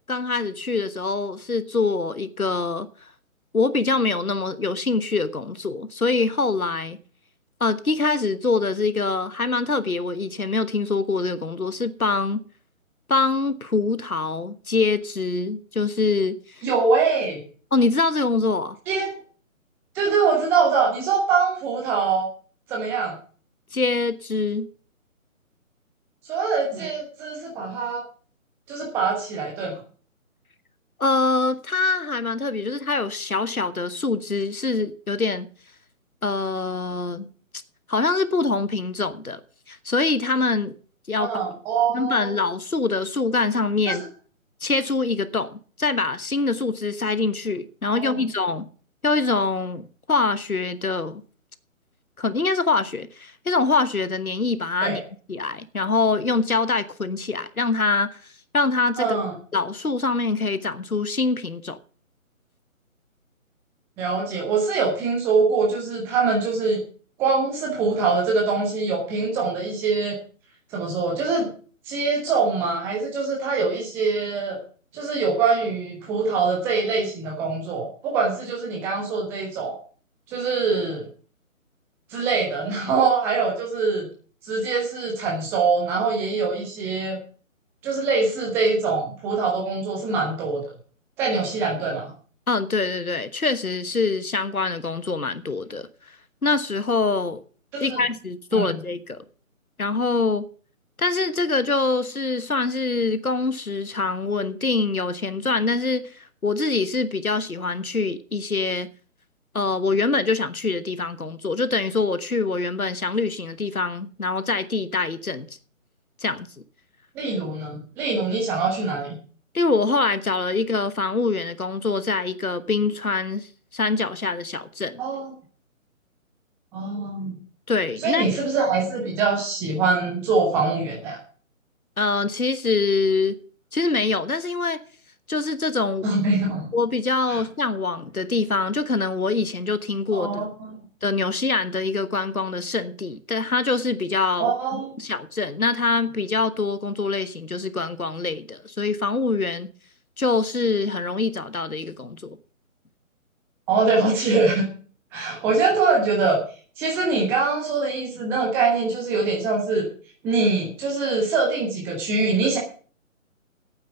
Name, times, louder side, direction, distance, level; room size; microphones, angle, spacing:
voice 1, 0.1-2.9 3.5-7.0 7.6-12.4 13.1-16.7 17.7-18.8 23.7-24.7 31.0-35.5 36.2-37.3 37.9-39.4 39.7-40.7 41.1-41.3 41.9-44.0 44.6-48.7 49.0-51.2 52.2-55.0 55.3-58.2 58.5-59.2 59.5-61.8 92.5-95.9 96.4-97.4 97.8-99.2 99.8-100.5 101.0-108.9 109.5-115.5 116.2-116.5 119.5-123.5 123.7-125.0 127.7-128.2 132.0-133.4 133.7-134.8 135.3-136.1 136.7-140.4 141.0-149.7 150.2-152.4, left 3 dB, 85° left, 1.3 m, -24 dB
voice 2, 16.6-17.4 18.9-19.1 19.9-22.3 22.7-23.2 26.3-28.0 28.7-29.8 41.2-42.3 43.9-44.0 47.9-48.2 54.8-55.0 59.0-59.3 64.0-66.8 67.2-70.2 70.7-71.5 71.9-74.6 74.9-79.8 80.3-81.1 82.1-84.1 84.4-87.2 87.8-90.7 91.2-92.1 97.7-98.0 98.5-98.7 117.1-119.2 125.0-125.3 126.7-127.3 128.0-131.2 136.0-136.7 137.3-137.4 140.1-140.5 144.4-144.9 153.7-154.7 155.1-156.4 156.8-159.9 160.2-162.6, right 4 dB, 5° right, 1.1 m, -23 dB
9.1 x 8.7 x 8.1 m
figure-of-eight pair, 150°, 42 cm